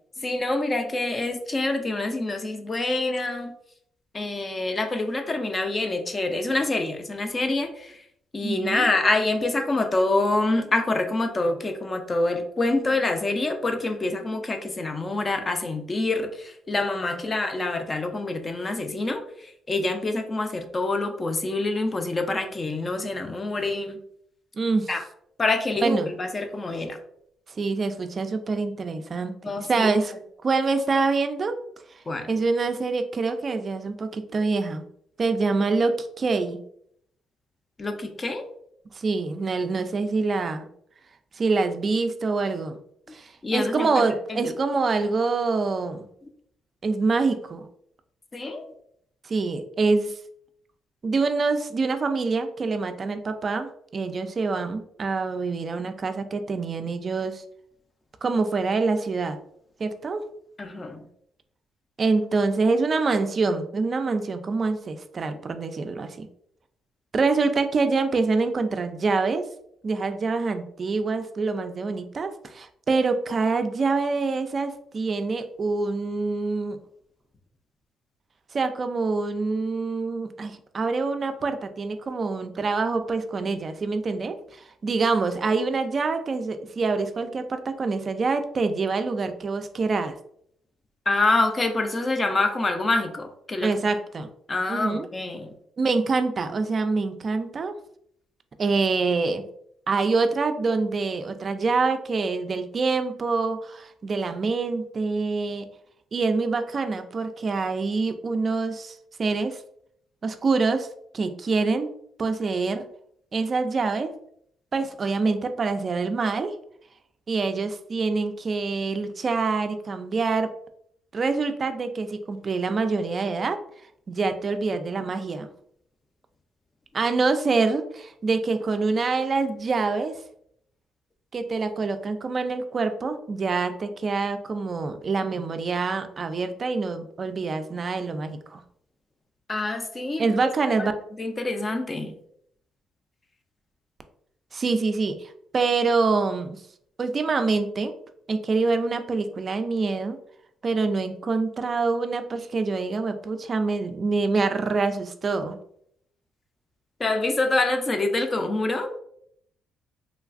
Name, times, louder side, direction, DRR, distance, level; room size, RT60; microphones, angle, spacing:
voice 1, 0.2-3.5 4.1-8.0 8.3-24.0 24.9-25.0 25.4-27.0 29.4-29.9 32.1-32.3 37.8-38.5 43.4-43.9 44.3-44.5 48.3-48.7 60.6-61.0 91.1-93.7 94.5-95.5 139.5-140.4 140.8-140.9 141.2-142.1 157.0-158.9, left 2 dB, 30° left, 6 dB, 0.4 m, -26 dB
voice 2, 8.4-8.9 24.6-24.9 25.8-26.1 27.6-29.3 29.7-30.1 30.4-31.6 32.3-34.8 35.2-36.6 38.9-40.7 41.4-42.8 43.1-46.1 46.8-47.7 49.2-50.1 51.0-57.4 58.2-59.4 59.8-60.2 62.0-66.3 67.1-69.5 69.8-76.8 78.5-90.2 93.6-94.3 94.7-95.1 95.8-97.7 98.6-99.5 99.9-105.6 106.1-109.6 110.2-110.9 111.1-111.9 112.2-112.8 113.3-114.1 114.7-116.5 117.3-120.5 121.1-123.6 124.1-125.5 126.9-130.2 131.3-138.6 140.2-140.9 144.5-146.6 147.0-147.9 148.3-150.2 150.6-155.6, right 4 dB, 40° right, 9 dB, 0.3 m, -25 dB
3.1 x 2.3 x 2.4 m, 0.70 s
cardioid pair, 90°, 0 cm